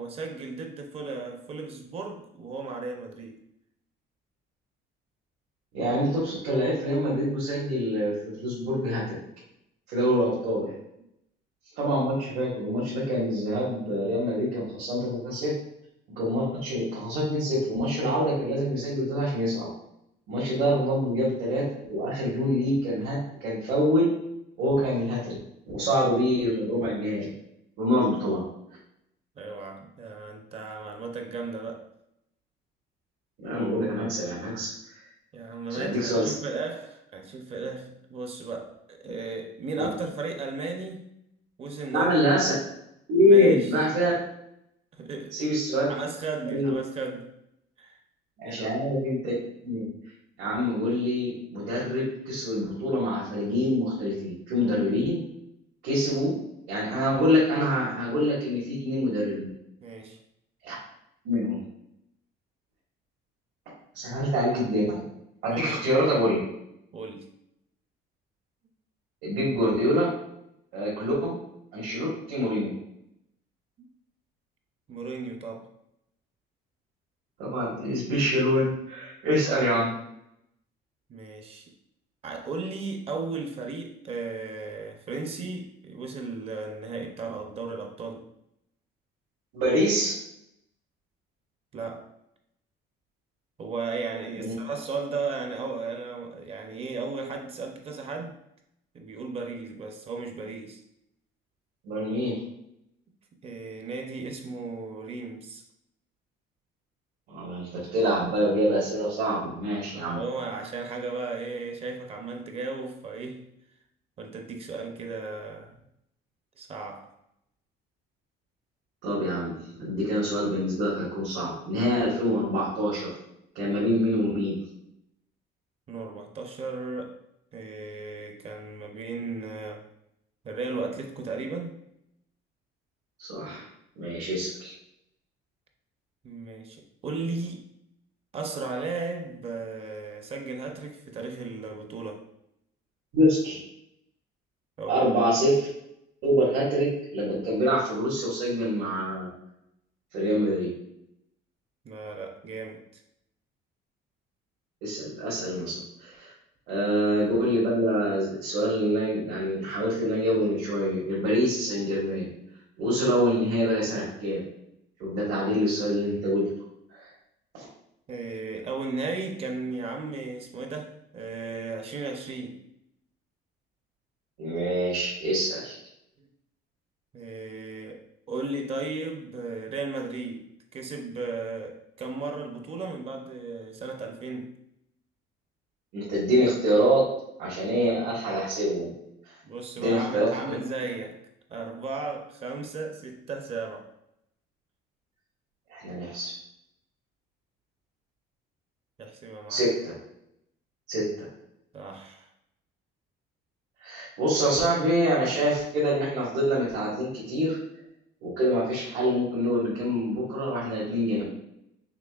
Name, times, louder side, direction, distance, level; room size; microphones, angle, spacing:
voice 1, 0.0-3.4 29.4-31.9 35.3-41.1 41.6-42.2 43.2-43.7 44.9-45.5 45.9-47.3 47.8-48.0 48.5-48.7 59.8-60.2 65.5-66.0 66.9-67.3 73.8-73.9 74.9-75.7 79.3-79.6 81.1-81.7 82.2-88.3 91.7-92.1 93.6-98.4 98.9-100.8 103.4-105.6 109.9-113.5 114.2-115.8 116.6-117.1 125.9-127.2 127.5-129.9 130.4-131.7 136.2-137.7 138.3-142.3 144.8-145.1 151.8-153.0 168.1-172.6 177.1-184.5 189.4-193.9 199.0-199.6 201.7-202.3, right 4 dB, 35° right, 0.6 m, -35 dB
voice 2, 5.7-9.2 9.9-10.7 11.8-15.5 16.1-19.7 20.3-24.1 24.6-25.3 25.7-27.3 27.8-28.4 33.4-34.7 35.7-36.3 39.7-39.8 41.9-42.5 43.1-44.1 45.3-45.9 46.4-46.7 48.4-49.3 49.6-49.8 50.4-55.2 55.8-56.3 56.7-59.5 60.6-60.7 61.2-61.6 63.9-65.0 65.4-66.4 69.2-70.1 70.7-71.4 71.7-72.7 77.4-79.9 89.5-90.2 94.3-94.5 101.8-102.4 107.3-110.2 119.0-123.1 123.5-124.6 133.2-133.6 134.0-134.7 143.1-143.6 144.9-145.7 146.2-149.3 150.1-150.7 154.8-156.3 156.7-162.3 162.8-164.4 165.0-166.5 166.9-167.1 167.5-167.6 174.4-175.7 185.9-187.1 187.4-188.9 189.3-189.4 189.8-190.5 195.7-196.3 199.5-199.9 200.9-201.0 203.8-207.6 208.2-211.3, equal, 75° right, 1.6 m, -26 dB
5.9 x 3.3 x 2.4 m
cardioid pair, 155°, 18 cm